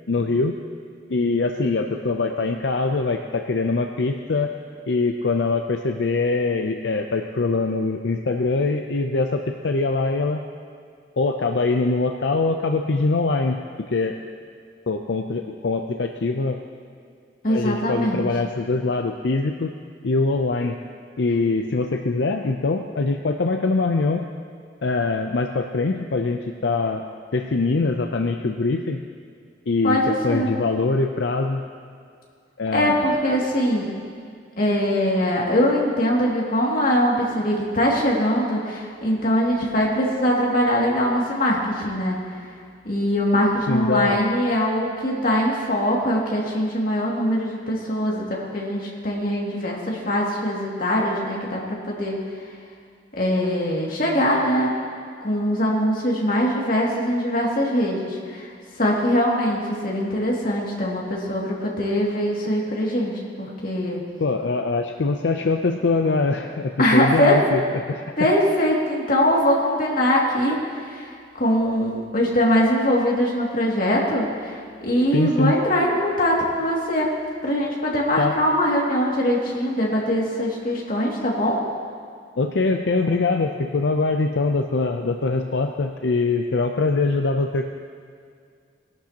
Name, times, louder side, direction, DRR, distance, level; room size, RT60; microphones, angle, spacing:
voice 1, 0.1-0.6 1.1-4.5 4.9-10.4 11.2-13.6 13.9-14.2 14.9-16.6 17.5-19.7 20.0-20.8 21.2-24.3 24.8-27.0 27.3-29.0 29.7-31.6 32.6-33.0 43.7-44.2 64.2-68.3 75.1-75.5 78.2-78.4 82.4-87.7, left 3 dB, 85° left, 4 dB, 0.6 m, -23 dB
voice 2, 17.4-18.2 29.8-30.5 32.7-33.9 34.6-42.2 42.8-52.2 53.1-54.7 55.2-58.5 58.8-64.0 66.8-67.4 68.2-74.5 74.8-77.1 77.4-81.6, equal, 50° left, -3 dB, 2.4 m, -22 dB
19.5 x 11.5 x 2.9 m, 2.2 s
head